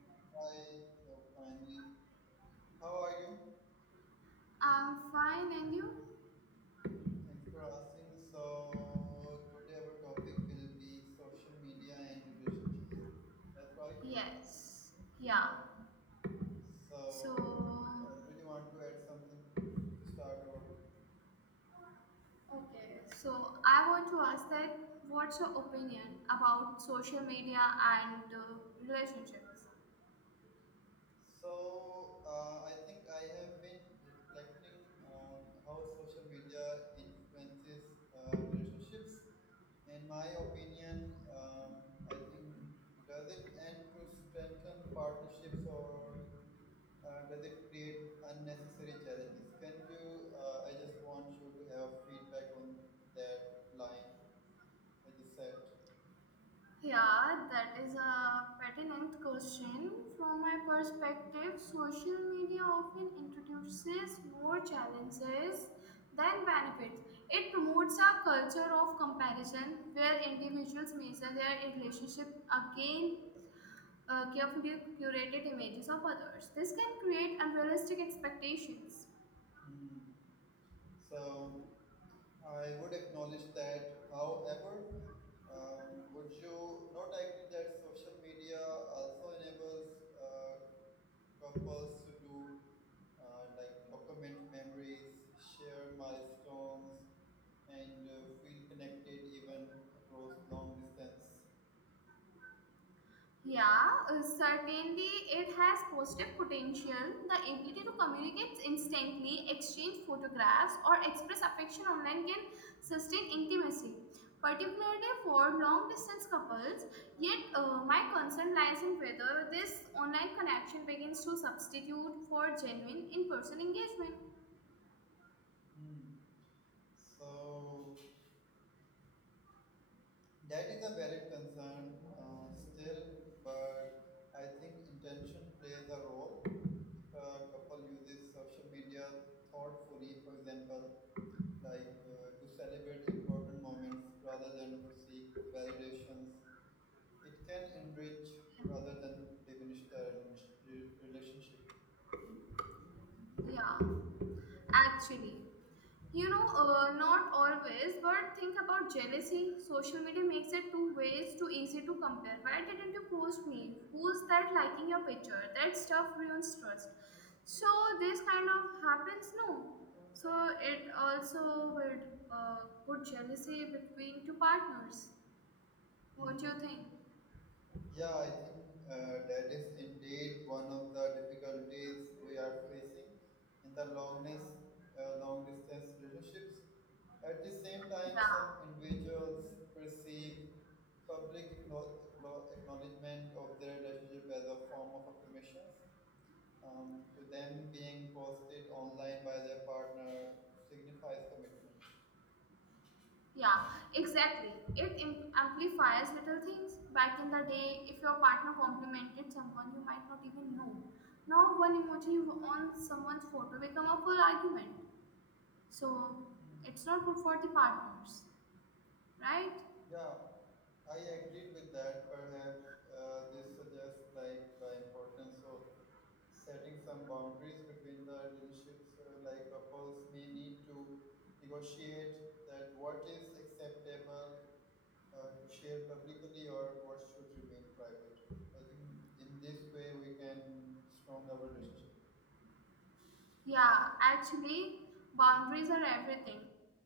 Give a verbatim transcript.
Hi, so finally. How are you? I'm fine, and you? Thank you for asking. So today our topic will be social media and relationships. That's right. Yes. Yeah. Okay. So, uh, So, do you want to add something to start over? okay. So, I want to ask that what's your opinion about social media and uh, relationships? So uh, I think I have been reflecting on how social media influences uh, relationships. In my opinion, um, I think does it end to strengthen partnerships or uh, does it create unnecessary challenges? Can you? Uh, I just want you to have feedback on that line I just said. Yeah, that is a pertinent question. From my perspective, social media often introduces more challenges than benefits. It promotes a culture of comparison where individuals measure their relationship against uh, carefully curated images of others. This can create unrealistic expectations. Hmm. So I would acknowledge that. However, um, would you not agree that social media also enables uh, couples to do uh, like document memories, share milestones, and uh, feel connected even across long distance? Yeah, uh, certainly it has positive potential. The ability to communicate instantly, exchange photographs, or express affection online can sustain intimacy, particularly for long distance couples. Yet, uh, my concern lies in whether this online connection begins to substitute for genuine in person engagement. Hmm. So that is a valid concern uh, still, but I think intention plays a role. If a couple uses social media thoughtfully, for example, like uh, to celebrate important moments rather than to seek validations, it can enrich rather than diminish the relation- re- relationship. Yeah. Actually, you know, uh, not always, but think about jealousy. Social media makes it two ways too easy to compare. Why didn't you post me? Who's that liking your picture? That stuff ruins trust. So this kind of happens, no. So it also would uh, put jealousy between two partners. What do Hmm. you think? Yeah, I think uh, that is indeed one of the difficulties we are facing in the longness, uh, long distance relationships. At the same time, some Yeah. individuals perceive public acknow- acknow- acknowledgement of their relationship as a form of affirmations. Um, to them, being posted online by their partner signifies commitment. Yeah, exactly. It im- amplifies little things. Back in the day, if your partner complimented someone you might not even know. Now, one emoji on someone's photo become a full argument. So, Hmm. it's not good for the partners, right? Yeah, I agreed with that. Perhaps uh, this suggests like the importance of setting some boundaries between the relationships. Uh, like couples may need to negotiate that what is acceptable uh, to share publicly or what should remain private. I think in this way we can strong our relationship. Yeah, actually, boundaries are everything.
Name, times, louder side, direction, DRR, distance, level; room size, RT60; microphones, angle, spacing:
voice 1, 0.3-1.8 2.8-3.4 7.3-12.6 13.6-14.0 15.4-15.6 16.9-17.7 18.0-19.5 20.0-20.7 29.6-29.7 31.4-37.8 38.1-39.1 39.9-42.6 43.1-44.1 44.3-46.2 47.0-52.8 53.2-54.0 55.0-55.6 60.7-60.8 61.2-61.8 62.4-63.2 63.5-63.6 64.1-64.3 72.8-73.1 73.8-73.9 79.6-80.0 81.1-81.6 82.4-84.9 85.3-90.6 91.4-92.5 93.2-95.1 95.4-96.9 97.7-99.8 100.1-101.2 107.6-108.0 108.7-108.9 114.4-114.5 117.0-117.5 125.7-126.1 127.0-128.1 130.4-133.9 134.3-136.4 137.1-139.2 139.5-140.9 141.6-145.3 145.5-146.3 147.2-151.6 152.8-153.7 154.1-154.8 155.7-156.3 162.7-163.3 163.7-163.8 167.1-167.7 169.9-170.3 170.9-171.1 176.2-176.7 177.7-183.1 183.6-186.5 187.2-190.4 191.1-195.7 196.6-200.3 200.7-201.9 203.6-203.7 216.4-216.7 219.9-220.2 220.9-225.6 226.5-230.9 231.4-232.2 232.5-234.4 235.1-238.1 238.5-240.8 241.1-241.7, right 1 dB, 5° right, -2 dB, 3.5 m, -49 dB
voice 2, 4.6-6.0 12.9-13.1 14.0-14.3 15.2-15.6 17.2-18.1 20.1-20.2 21.7-21.9 22.5-24.7 25.0-29.2 42.1-42.2 45.5-45.7 56.8-65.5 66.1-66.9 67.3-73.1 74.1-78.8 91.5-91.6 102.4-102.5 103.4-114.0 114.4-124.2 148.6-148.7 152.1-152.4 153.4-153.9 154.2-154.3 154.7-155.4 156.1-166.8 167.5-169.6 170.2-172.0 172.3-175.0 176.2-176.8 188.2-188.5 203.3-210.8 211.3-214.7 215.8-216.2 216.6-218.2 219.2-219.5 243.5-244.7 245.1-246.5, right 4 dB, 90° right, 9 dB, 1.5 m, -35 dB
11.5 x 8.5 x 9.8 m, 1.1 s
head